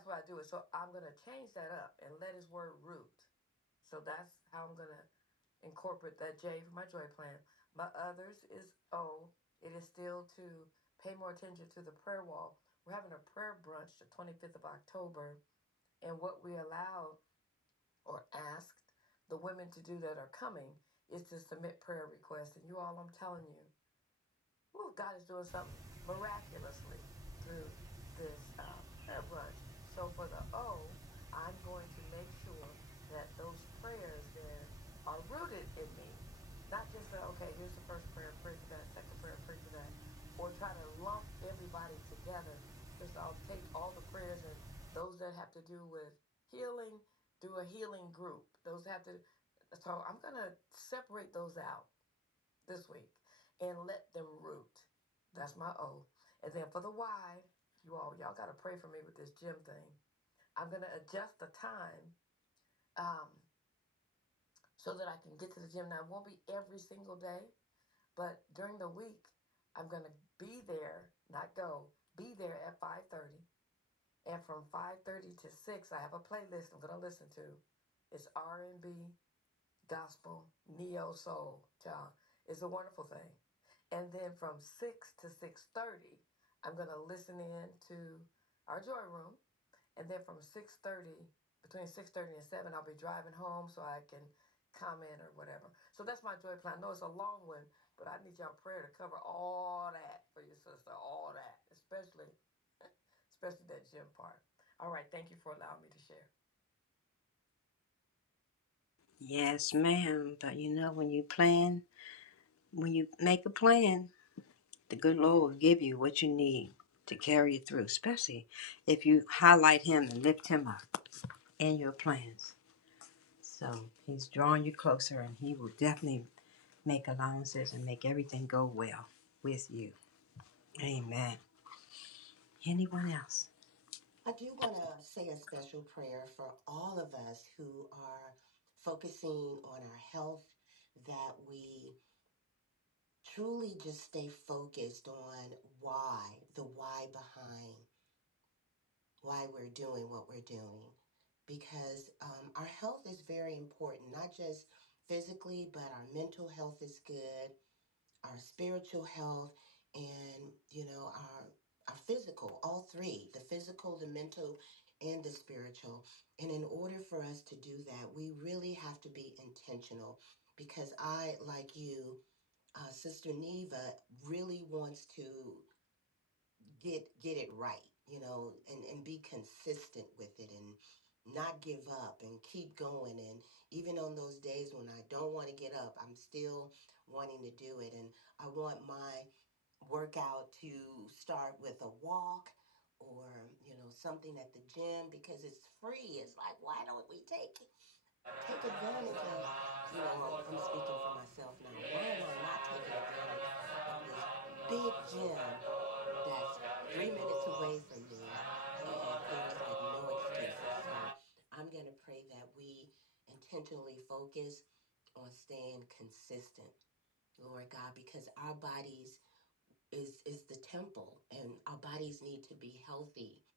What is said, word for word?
way I do it. So I'm going to change that up and let his word root. So that's how I'm going to incorporate that J for my joy plan. My others is O. It is still to pay more attention to the prayer wall. We're having a prayer brunch the twenty-fifth of October. And what we allow or asked the women to do that are coming is to submit prayer requests. And you all, I'm telling you, well, God is doing something miraculously through this uh, prayer brunch. So for the O, I'm going to make sure that those prayers there are rooted in me. Not just that, okay, here's the first prayer, pray for that, second prayer, pray for that. Or try to lump everybody together. Just I'll take all the prayers and those that have to do with healing, do a healing group. Those have to, so I'm going to separate those out this week and let them root. That's my O. And then for the Y, you all, y'all got to pray for me with this gym thing. I'm going to adjust the time um, so that I can get to the gym. Now, it won't be every single day, but during the week, I'm going to be there, not go, be there at five thirty. And from five thirty to six, I have a playlist I'm going to listen to. It's R and B, gospel, neo-soul, child. It's a wonderful thing. And then from six to six thirty, I'm going to listen in to our Joy Room. And then from six thirty, between six thirty and seven, I'll be driving home so I can comment or whatever. So that's my joy plan. I know it's a long one, but I need y'all prayer to cover all that for your sister, all that, especially especially that gym part. All right, thank you for allowing me to share. Yes, ma'am. But you know, when you plan, when you make a plan, the good Lord will give you what you need to carry you through, especially if you highlight him and lift him up in your plans. So he's drawing you closer, and he will definitely make allowances and make everything go well with you. Amen. Anyone else? I do want to say a special prayer for all of us who are focusing on our health, that we truly just stay focused on why, the why behind why we're doing what we're doing. Because um, our health is very important, not just physically, but our mental health is good, our spiritual health, and, you know, our our physical, all three, the physical, the mental, and the spiritual. And in order for us to do that, we really have to be intentional, because I, like you, uh, Sister Neva, really wants to get get it right, you know, and, and be consistent with it and not give up and keep going. And even on those days when I don't want to get up, I'm still wanting to do it. And I want my workout to start with a walk or, you know, something at the gym, because it's free. It's like, why don't we take take advantage of, you know, I'm speaking for myself now. Why am I not taking advantage of this big gym that's three minutes away from me? And there's like no excuses. So I'm going to pray that we intentionally focus on staying consistent, Lord God, because our bodies is is the temple, and our bodies need to be healthy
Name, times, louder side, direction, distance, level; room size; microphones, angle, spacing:
voice 1, 0.0-3.1 3.8-5.1 5.6-9.3 9.6-10.7 11.0-12.5 12.9-15.4 16.0-17.2 18.0-18.7 19.0-20.8 21.1-23.7 24.7-27.1 27.4-27.8 28.2-29.5 29.8-32.8 33.1-34.7 35.0-36.2 36.7-40.1 40.4-42.6 43.0-44.6 44.9-46.1 46.5-47.0 47.4-49.3 49.8-51.8 52.7-54.9 55.3-57.5 57.8-60.0 60.4-62.1 63.0-63.5 64.8-67.5 68.2-69.2 69.7-71.9 72.1-73.4 74.2-77.6 78.1-79.1 79.9-83.4 83.6-86.2 86.6-88.2 88.7-89.4 90.0-91.3 91.7-102.3 102.8-102.9 103.4-106.3, left 2 dB, 20° left, 1.1 m, -48 dB
sound 1, 25.5-45.0, right 1 dB, 15° right, 0.8 m, -53 dB
voice 2, 109.2-112.2 112.7-114.1 114.9-116.7 117.1-120.8 121.6-122.5 123.6-126.2 126.9-129.1 129.4-129.9 130.7-131.4 131.9-132.1 132.6-133.4, left 5 dB, 70° left, 0.5 m, -32 dB
voice 3, 134.2-138.3 138.8-142.0 143.2-147.8 149.2-150.9 151.5-157.6 158.2-161.6 161.9-172.2 172.7-175.7 176.6-181.0 181.3-189.3 189.8-192.4 193.0-197.5 197.8-198.0 198.4-204.3 204.7-205.6 206.2-206.6 206.9-208.4 208.8-212.9 213.3-214.6 215.1-216.7 217.4-219.2 219.9-223.4, right 2 dB, 70° right, 2.2 m, -45 dB
sound 2, 198.2-211.1, right 2 dB, 35° right, 1.3 m, -42 dB
6.4 x 2.9 x 5.3 m
head